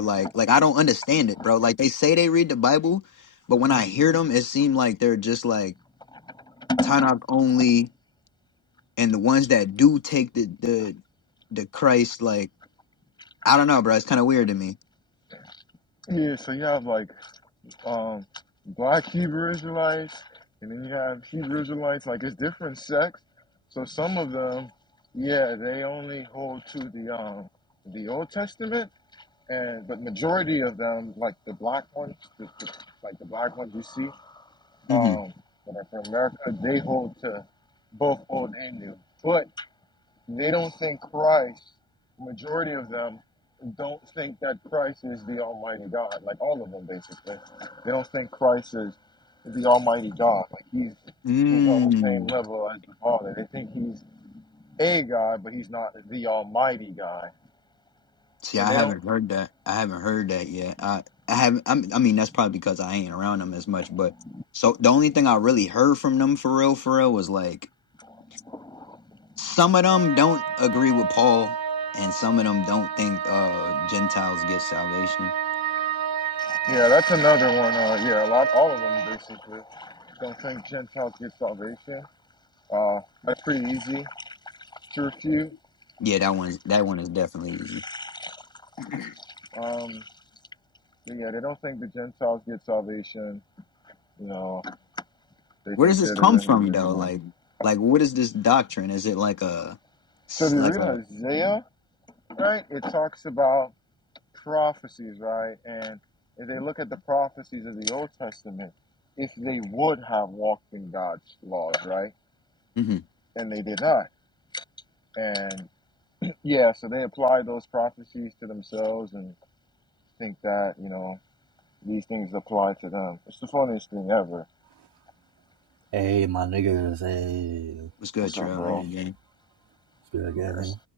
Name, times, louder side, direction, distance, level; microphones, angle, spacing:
voice 1, 0.0-3.0 3.5-5.7 6.8-7.9 9.0-11.0 11.5-12.5 13.4-14.7 34.9-35.2 51.2-52.3 58.4-61.0 61.3-64.1 64.5-67.6 69.4-71.5 71.9-75.3 86.0-87.8 88.8-89.1 95.8-97.3 97.6-99.8 100.3-101.0 112.8-113.0 128.0-129.1, left 8 dB, 50° left, 1.6 m, -22 dB
voice 2, 6.6-7.1 7.6-7.7 15.3-15.6 16.1-17.3 17.6-18.2 18.7-23.1 23.8-24.7 25.1-27.5 27.9-28.9 29.5-34.5 34.9-35.3 35.7-37.4 37.9-39.0 39.2-39.7 40.3-41.6 42.2-43.2 43.6-48.9 49.4-50.9 51.5-54.4 54.7-57.3 58.6-58.9 63.8-63.9 64.3-64.4 68.0-68.2 68.5-69.0 76.4-82.1 82.7-84.4 84.9-85.5 87.5-88.4 89.0-90.1 91.1-93.4 94.2-94.8 95.7-97.1 100.3-101.6 102.3-103.7 104.3-106.0 106.4-108.7 109.2-112.1 113.4-114.1 114.5-114.6 115.1-115.7 116.2-119.3 120.2-121.2 121.8-124.4 128.2-128.8 130.3-130.7, left 2 dB, 10° left, 7.0 m, -27 dB
sound 1, 69.8-79.2, right 8 dB, 55° right, 2.9 m, -27 dB
voice 3, 125.9-127.9 130.1-130.8, right 9 dB, 85° right, 2.2 m, -26 dB
wide cardioid pair, 165°, 40 cm